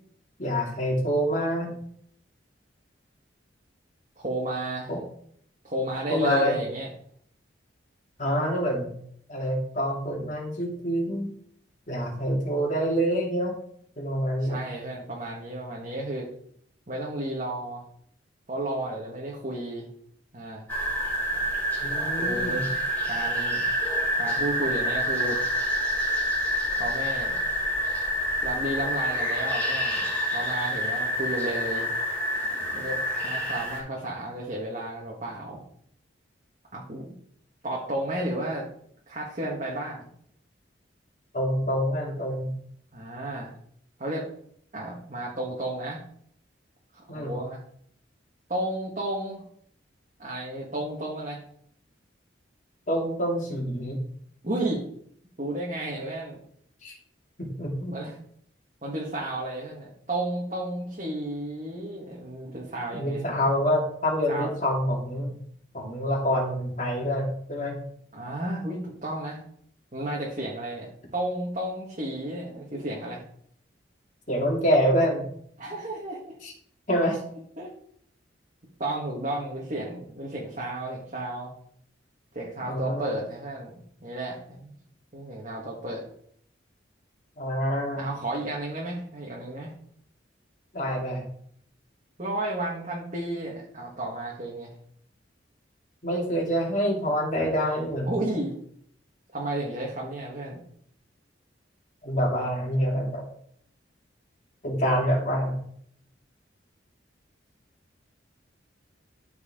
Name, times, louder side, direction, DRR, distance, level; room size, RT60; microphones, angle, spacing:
voice 1, 0.4-1.7 4.9-5.0 6.1-6.5 8.2-8.9 9.3-11.3 11.9-13.5 14.0-14.6 21.8-22.6 41.3-42.5 47.1-47.4 52.9-54.0 56.8-57.0 57.4-58.0 62.9-65.4 65.7-67.8 74.3-75.2 76.4-76.5 76.9-77.2 82.6-83.1 87.4-88.1 90.7-91.3 96.0-98.1 102.0-103.2 104.6-105.6, equal, 40° left, -2 dB, 2.9 m, -26 dB
voice 2, 4.2-4.9 5.6-6.9 14.4-16.3 16.9-17.8 18.5-19.9 20.3-20.6 22.2-22.7 23.0-23.6 24.2-25.4 26.7-27.3 28.4-30.0 30.3-31.9 32.7-35.6 36.7-37.2 37.6-38.7 39.1-40.1 42.9-43.5 44.0-44.3 44.7-46.0 46.9-47.6 48.5-49.4 50.2-51.4 54.4-54.8 55.4-56.4 57.9-58.1 58.8-63.4 64.3-64.5 68.1-69.4 69.9-73.2 75.6-76.3 77.6-77.7 78.8-81.5 82.3-84.7 85.1-86.0 88.0-89.7 92.2-94.7 98.1-98.5 99.3-100.6, right 1 dB, 40° right, -4 dB, 1.7 m, -32 dB
sound 1, 20.7-33.8, equal, 10° left, 2.8 m, -27 dB
13.0 x 4.8 x 3.8 m, 0.64 s
head